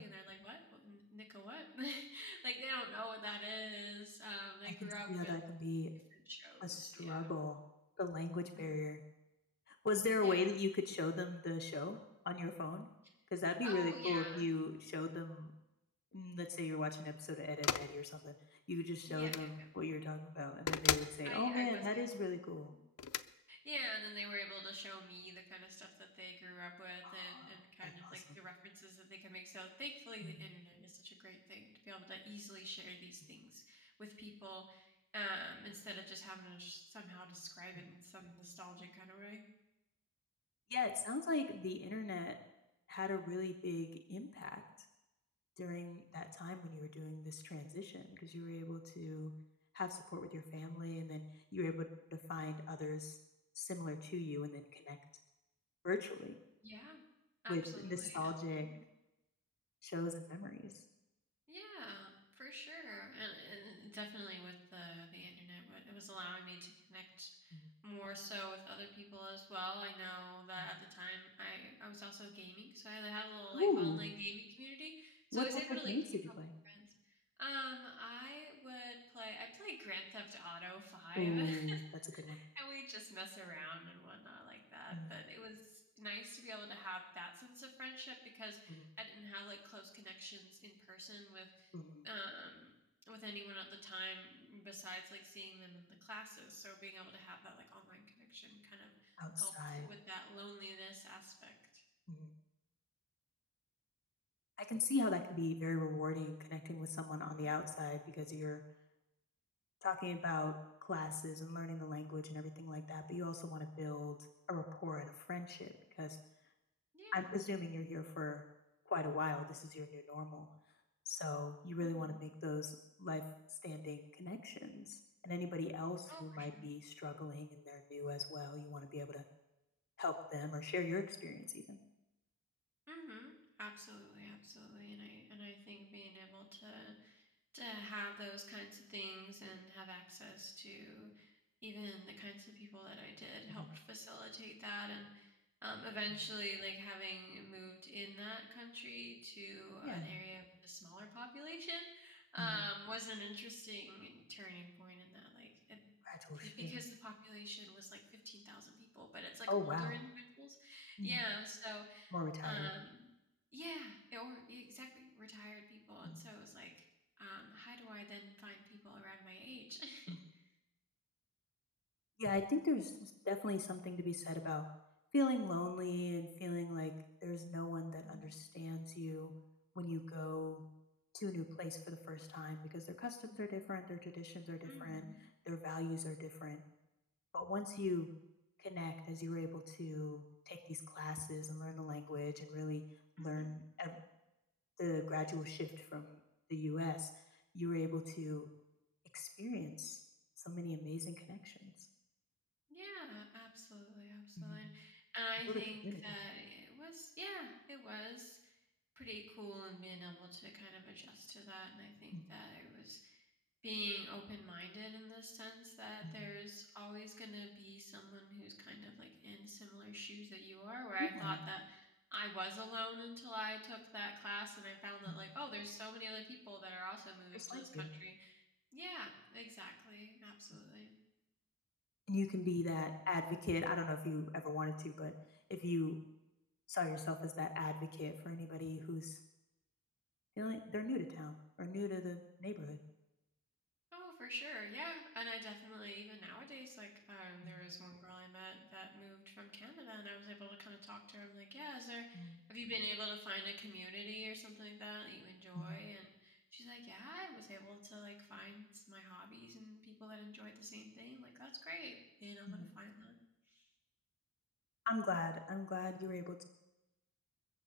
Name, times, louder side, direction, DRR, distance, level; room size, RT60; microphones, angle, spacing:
voice 1, 0.0-5.4 6.1-7.3 8.5-8.7 10.2-10.5 13.6-14.5 19.1-19.7 21.2-22.0 22.7-22.8 23.5-39.4 56.6-57.0 57.4-58.3 58.6-58.8 61.5-75.9 76.3-76.4 76.6-81.8 82.1-91.8 92.0-92.7 93.1-101.8 107.2-107.5 116.9-117.3 121.8-122.2 126.1-126.7 132.9-145.4 145.6-156.0 156.4-162.2 162.4-163.1 163.5-166.8 167.2-170.2 178.0-178.3 184.6-185.2 193.2-193.5 202.7-208.5 209.0-213.2 213.6-228.4 228.7-230.9 243.9-263.2 263.5-263.6, equal, 10° right, -1 dB, 3.1 m, -49 dB
voice 2, 4.7-5.9 6.6-7.6 8.0-9.0 9.7-12.0 12.2-12.9 13.3-15.5 16.1-22.7 27.0-27.5 27.8-28.2 30.2-30.4 40.7-42.4 42.9-44.6 45.6-49.3 49.7-51.9 52.1-53.2 53.5-55.0 55.8-56.3 57.5-58.7 59.8-60.7 67.5-67.6 70.6-70.7 73.5-74.0 75.3-76.0 76.4-76.5 81.2-81.8 82.2-82.4 84.9-85.1 88.7-88.8 91.7-92.1 99.2-99.9 102.1-102.3 104.6-108.6 109.8-110.5 110.8-114.2 114.5-116.2 117.1-118.4 118.9-120.5 121.0-122.7 123.0-123.2 123.6-129.2 130.0-131.8 143.5-143.7 149.8-150.1 152.4-152.6 156.0-156.7 159.5-160.0 161.0-161.2 162.1-162.7 166.0-166.2 170.1-170.2 172.2-174.6 175.1-176.9 177.2-179.3 179.7-180.6 181.1-186.6 187.3-188.1 188.6-192.8 193.2-194.0 194.8-196.2 196.5-197.1 197.5-198.5 199.1-200.0 200.4-201.7 204.4-204.6 205.5-206.0 212.1-212.3 216.0-216.2 221.0-221.4 225.0-225.2 227.3-227.9 232.1-235.1 235.5-235.9 236.7-239.2 240.4-242.8 247.4-247.6 252.1-252.4 255.5-255.8 262.4-262.7 264.9-266.4, left 3 dB, 45° left, 4 dB, 1.1 m, -41 dB
sound 1, 17.6-17.9 19.2-19.5 20.7-21.2 23.0-23.2, left 9 dB, 85° left, 0.6 m, -35 dB
22.0 x 7.6 x 8.0 m, 0.91 s
head